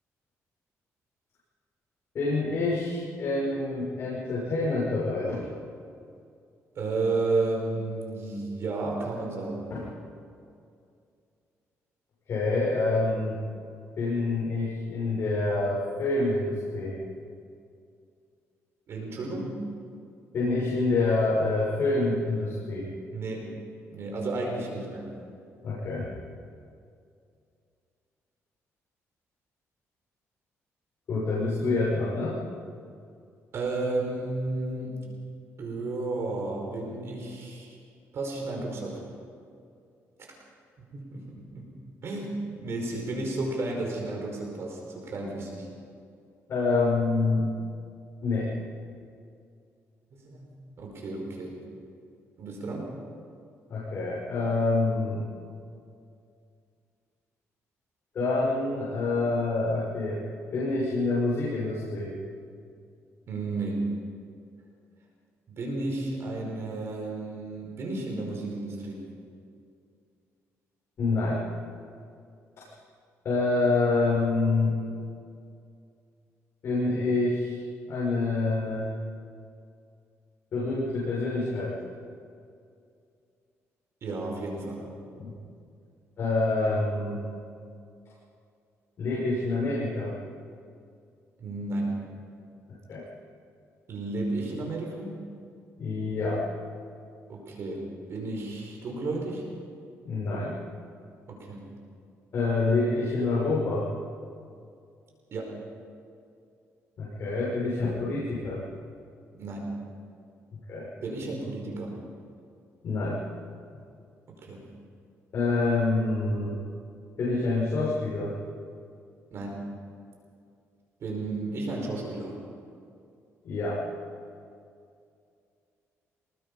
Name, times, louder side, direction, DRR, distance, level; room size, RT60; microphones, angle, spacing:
voice 1, 2.1-5.4 9.7-9.8 12.3-13.4 14.0-17.0 20.3-22.9 25.6-26.1 31.1-32.4 46.5-47.5 48.2-48.5 53.7-55.2 58.1-60.2 60.5-62.1 71.0-71.4 72.6-72.7 73.2-74.8 76.6-77.6 77.9-78.9 80.5-81.7 85.2-85.3 86.2-87.2 89.0-90.1 92.9-93.0 95.8-96.4 100.0-100.5 102.3-103.9 107.0-108.6 110.7-110.9 112.8-113.2 115.3-116.6 117.2-118.3 123.4-123.8, left 3 dB, 55° left, -7 dB, 6.3 m, -27 dB
voice 2, 6.7-9.7 18.9-19.6 23.1-23.5 23.9-25.1 33.5-35.0 35.6-37.7 38.1-39.0 40.2-40.3 40.9-41.7 42.0-45.7 50.1-51.6 52.4-52.9 63.3-63.9 65.5-69.1 84.0-84.8 91.4-92.0 93.9-95.2 97.3-99.4 101.3-101.7 105.3-105.5 109.3-109.7 111.0-112.0 114.3-114.7 119.3-119.6 121.0-122.4, right 2 dB, 55° right, 0 dB, 5.0 m, -32 dB
26.5 x 20.0 x 5.6 m, 2.4 s
cardioid pair, 140°, 5 cm